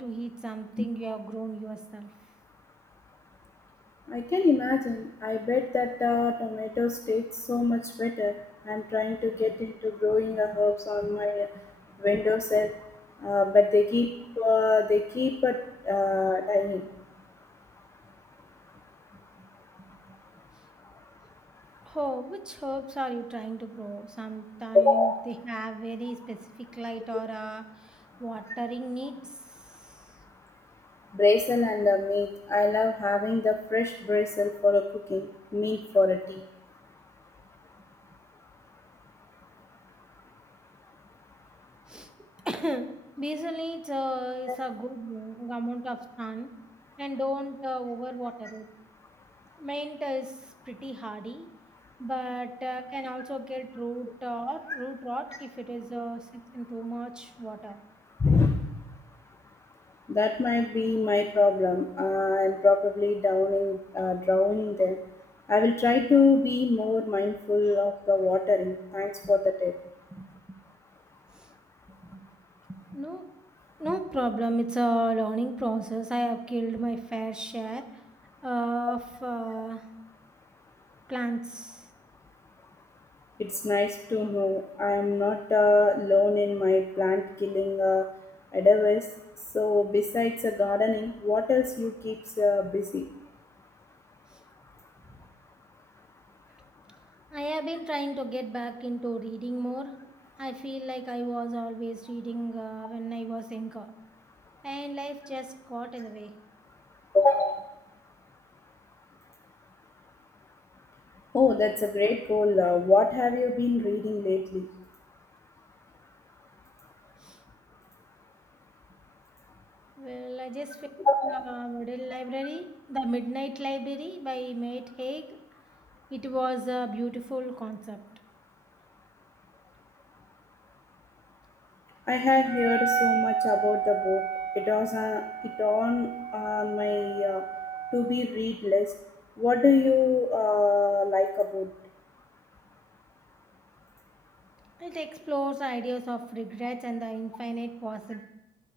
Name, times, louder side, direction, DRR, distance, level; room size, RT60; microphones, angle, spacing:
voice 1, 0.0-2.1 11.0-11.1 19.4-19.5 19.8-20.2 21.9-26.4 26.7-29.1 29.8-30.0 41.9-42.1 42.4-42.9 43.2-46.5 47.0-48.7 49.6-51.5 52.0-57.8 69.2-69.3 70.1-70.3 71.3-71.5 72.0-72.2 72.7-73.3 73.8-77.8 78.4-79.9 81.1-81.9 97.3-99.9 100.4-103.9 104.6-106.3 117.2-117.4 120.0-120.8 121.2-125.2 126.1-128.0 144.8-148.2, right 1 dB, 5° right, 6 dB, 0.8 m, -33 dB
voice 2, 4.1-8.3 8.7-11.5 12.0-12.7 13.2-14.1 14.4-15.6 15.8-16.8 24.7-25.1 31.1-34.8 35.1-35.3 35.5-36.4 44.5-44.6 58.2-58.7 60.1-65.0 65.5-69.7 83.4-88.1 88.5-89.0 89.5-93.1 107.1-107.6 111.3-114.7 121.0-121.4 132.1-134.2 134.6-135.2 135.6-137.4 137.9-138.9 139.4-141.7, left 3 dB, 15° left, 6 dB, 0.5 m, -25 dB
Wind instrument woodwind instrument, 132.4-138.1, right 7 dB, 25° right, 3.8 m, -31 dB
12.5 x 4.4 x 4.7 m, 0.89 s
cardioid pair, 110°, 17 cm